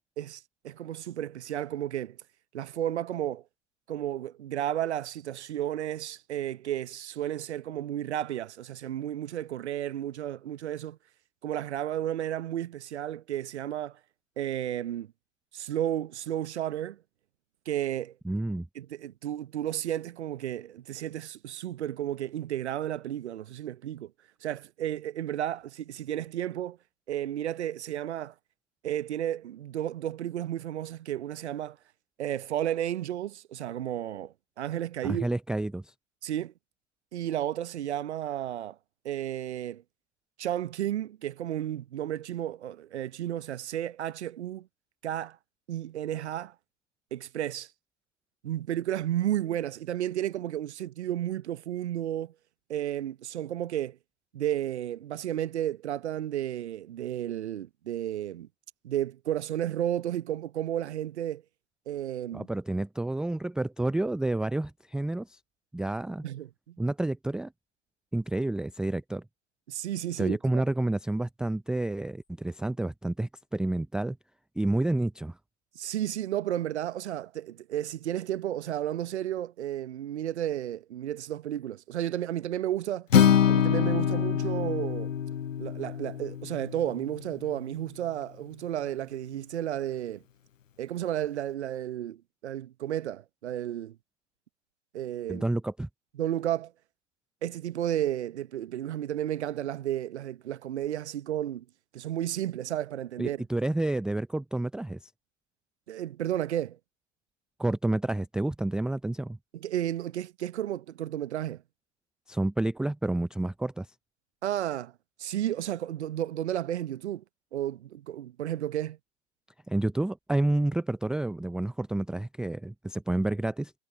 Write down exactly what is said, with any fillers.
es, es como súper especial, como que la forma como, como graba las situaciones eh, que suelen ser como muy rápidas, o sea, sea muy, mucho de correr, mucho, mucho de eso, como las graba de una manera muy especial que se llama em, slow, slow shutter, que Mm. te- tú, tú lo sientes como que te sientes súper como que integrado en la película, no sé si me explico. O sea, eh, en verdad, si, si tienes tiempo, eh, mírate, se llama, eh, tiene do- dos películas muy famosas que una se llama eh, Fallen Angels, o sea, como Ángeles Caídos, Ángeles Caídos. ¿sí? Y la otra se llama eh, Chungking, que es como un nombre chino, eh, chino, o sea, C H U K I N G Express. Mm, películas muy buenas y también tienen como que un sentido muy profundo. Eh, son como que de, básicamente tratan de, del- de, de corazones rotos y cómo, cómo la gente... eh, Ah, pero tiene todo un repertorio de varios géneros. Ya una trayectoria increíble ese director. sí, sí, Se sí. oye O como una sea, recomendación bastante interesante, bastante experimental y muy de nicho. sí, sí, no, pero en verdad, o sea, te- te- eh, si tienes tiempo, o sea, hablando serio, eh, mírate, mírate esas dos películas. O sea, yo también, a mí también me gusta, a mí también me gusta mucho, la, la- la- eh, o sea, de todo, a mí me gusta de todo. A mí justo, justo la de la que dijiste, la de, eh, ¿cómo se llama? La, del la- la del, la del cometa, la del eh, Don't Look Up. Don't Look Up. Este tipo de, de pe- películas a mí también me encantan, las de, las de las comedias así con, que son muy simples, ¿sabes? Para Oye, ¿y entender. tú eres de, de ver cortometrajes? Eh, perdona, ¿qué? ¿Cortometrajes te gustan? ¿Te llaman la atención? ¿Qué, eh, no, qué es qué es cormo- cortometraje? Son películas, pero mucho más cortas. Ah, sí, o sea, co- do- do- ¿dónde las ves en YouTube? O, co- por ejemplo, ¿qué? En YouTube hay un repertorio de, de buenos cortometrajes que, que se pueden ver gratis.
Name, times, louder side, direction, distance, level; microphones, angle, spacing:
voice 1, 0.2-2.2 2.5-3.4 3.9-11.0 11.4-14.0 14.4-15.1 15.5-17.0 17.7-18.1 18.7-24.1 24.4-26.8 27.1-28.3 28.8-31.8 32.2-35.3 36.2-36.5 37.1-38.8 39.0-39.8 40.4-44.7 45.0-45.4 45.7-46.5 47.1-47.7 48.4-52.3 52.7-54.0 54.3-58.5 58.8-61.4 61.9-62.5 66.2-66.7 69.7-70.6 75.7-83.1 83.5-85.1 85.6-90.2 90.8-94.0 94.9-95.5 96.2-96.7 97.4-101.6 101.9-103.4 105.9-106.8 109.5-111.6 114.4-114.9 115.2-117.2 117.5-119.0, right 11 dB, 60° right, 1.1 m, -32 dB
voice 2, 18.2-18.7 35.0-35.9 62.3-65.4 65.7-66.2 66.8-67.5 68.1-69.2 70.2-74.2 74.6-75.4 95.3-95.9 103.2-105.1 107.6-109.4 112.3-113.9 119.7-123.7, right 2 dB, ahead, 0.6 m, -29 dB
Acoustic guitar, 83.1-87.3, left 8 dB, 80° left, 0.7 m, -25 dB
figure-of-eight pair, 100°, 38 cm